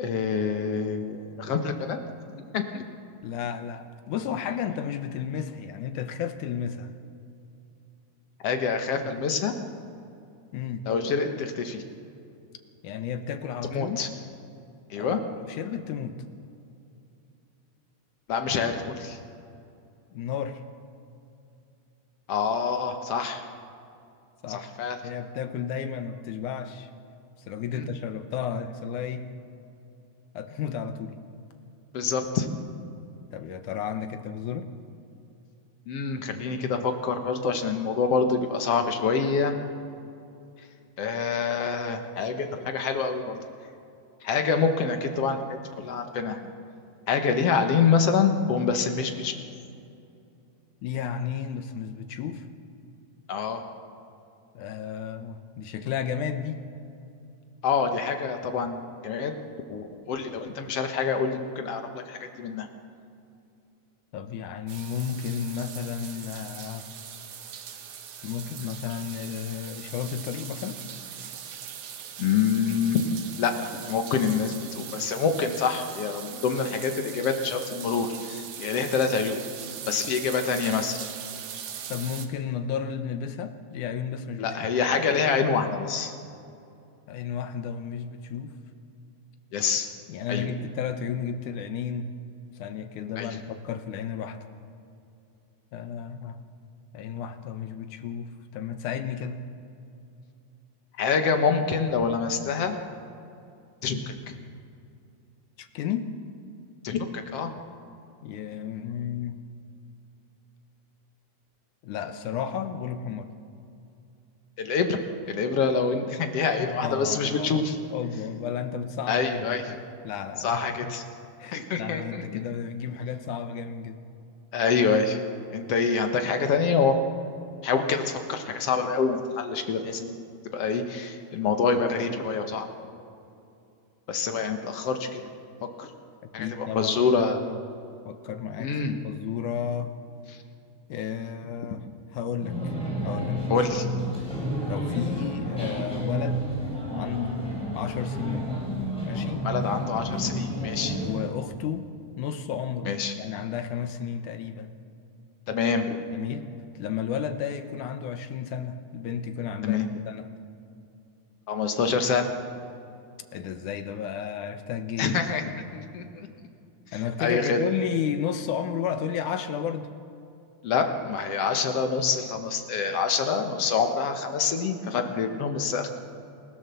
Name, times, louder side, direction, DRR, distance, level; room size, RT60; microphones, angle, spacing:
voice 1, 0.0-2.0 2.5-2.8 8.4-9.5 10.9-11.8 13.7-14.1 14.9-15.2 18.3-19.2 22.3-23.4 24.8-25.0 27.7-27.8 31.9-32.5 35.9-39.5 41.0-43.4 44.2-46.5 47.1-49.4 53.3-53.6 57.6-58.8 59.0-59.4 59.7-62.7 72.2-73.1 73.4-79.4 79.9-81.0 84.4-86.1 89.5-89.9 90.3-90.5 93.2-93.4 101.0-102.8 103.8-104.4 106.8-107.5 114.6-115.0 115.3-117.8 119.1-119.7 120.4-121.0 121.5-122.2 124.5-125.2 125.5-127.0 127.6-130.2 130.5-132.7 134.1-135.2 135.8-135.9 136.3-137.4 138.6-139.0 143.5-143.9 149.4-151.0 152.9-153.1 155.5-156.0 159.6-159.9 161.5-162.3 165.0-165.4 165.7-166.3 167.2-167.6 170.6-175.9, left 5 dB, 60° left, 6 dB, 2.1 m, -26 dB
voice 2, 3.2-6.9 10.5-10.8 12.8-14.0 15.0-16.2 20.1-20.6 24.4-24.7 25.0-26.9 27.4-29.3 30.3-31.2 33.3-34.7 50.8-52.5 54.5-56.6 64.1-66.9 68.2-70.8 81.9-84.7 87.1-88.6 90.1-92.1 92.6-94.4 95.7-96.4 96.9-99.4 105.6-106.1 108.2-109.4 111.8-113.3 116.6-121.0 121.4-124.0 136.4-137.6 138.1-138.7 139.0-139.9 140.9-141.8 142.1-142.8 143.0-143.6 144.7-146.4 146.9-148.5 149.1-149.5 151.0-151.9 152.2-154.7 156.1-156.5 156.8-159.8 160.1-160.3 163.3-165.2 165.4-165.6 166.9-169.9, left 8 dB, 80° left, 9 dB, 2.5 m, -33 dB
sound 1, 64.7-82.3, right 8 dB, 60° right, 2.0 m, -41 dB
sound 2, 142.4-151.2, equal, ahead, 7.2 m, -30 dB
28.0 x 16.0 x 6.9 m, 2.6 s
omnidirectional pair, 3.5 m